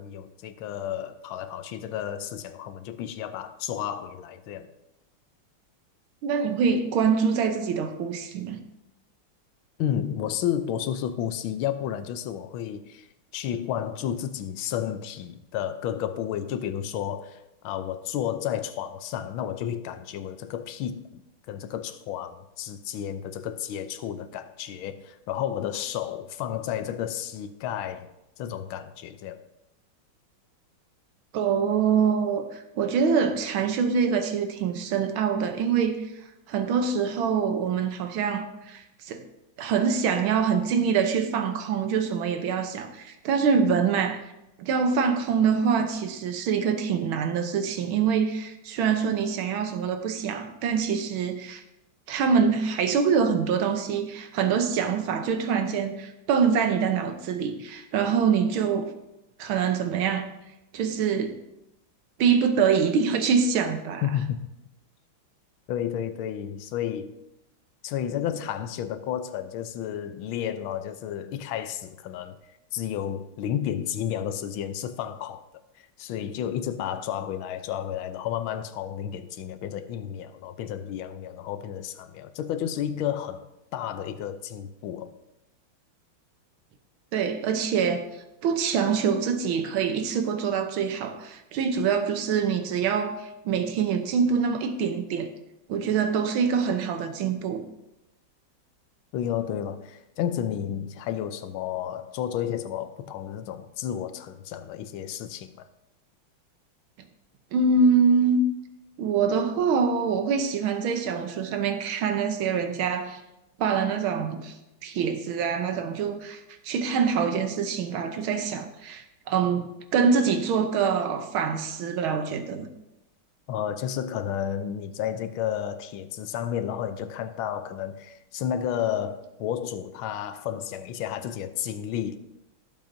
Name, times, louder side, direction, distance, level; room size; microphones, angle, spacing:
voice 1, 0.0-4.7 9.8-13.1 13.3-21.2 21.5-28.1 28.4-29.4 64.0-64.5 65.7-67.1 67.8-72.4 72.7-75.4 75.8-83.5 83.7-85.1 99.1-105.7 123.5-132.2, left 10 dB, 85° left, 1.5 m, -32 dB
voice 2, 6.2-8.6 31.3-36.1 36.5-39.2 39.6-44.2 44.6-51.6 52.1-58.9 59.4-60.3 60.7-61.4 62.2-64.0 87.1-88.0 88.4-95.3 95.7-97.6 107.5-108.4 109.0-113.2 113.6-114.5 114.8-122.7, right 6 dB, 90° right, 1.7 m, -25 dB
16.5 x 7.4 x 2.7 m
omnidirectional pair, 2.2 m